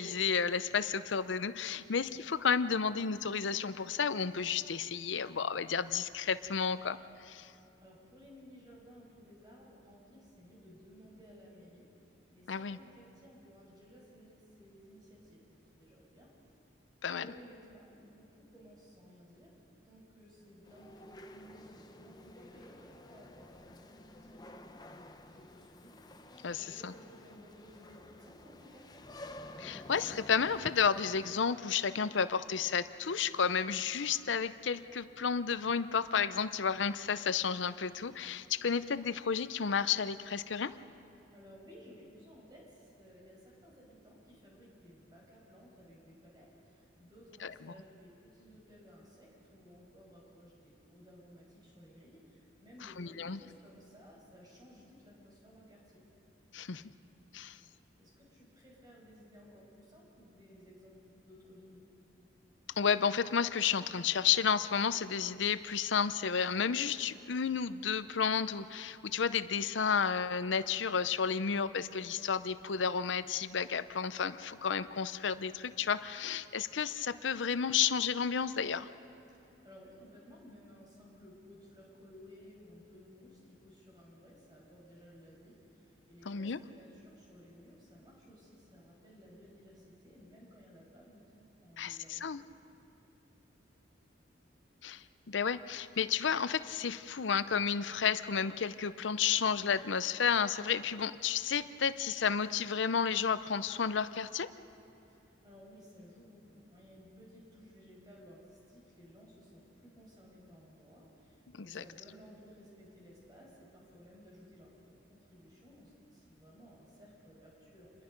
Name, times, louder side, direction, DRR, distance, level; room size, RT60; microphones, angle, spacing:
voice 1, 0.0-7.5 12.5-12.8 17.0-17.3 26.4-26.9 29.6-40.7 47.4-47.5 53.0-53.4 56.5-56.8 57.3-57.6 62.8-78.9 86.3-86.6 91.8-92.4 94.8-104.5 111.5-111.8, left 6 dB, 80° left, 13 dB, 0.6 m, -32 dB
voice 2, 7.4-11.9 12.3-16.3 17.2-19.5 19.8-26.0 26.5-29.0 41.3-56.0 58.0-61.8 79.3-92.3 105.1-117.9, equal, 20° right, -3 dB, 5.7 m, -57 dB
sound 1, 20.6-31.4, left 1 dB, 20° left, 0.7 m, -52 dB
27.5 x 21.0 x 5.3 m, 2.9 s
head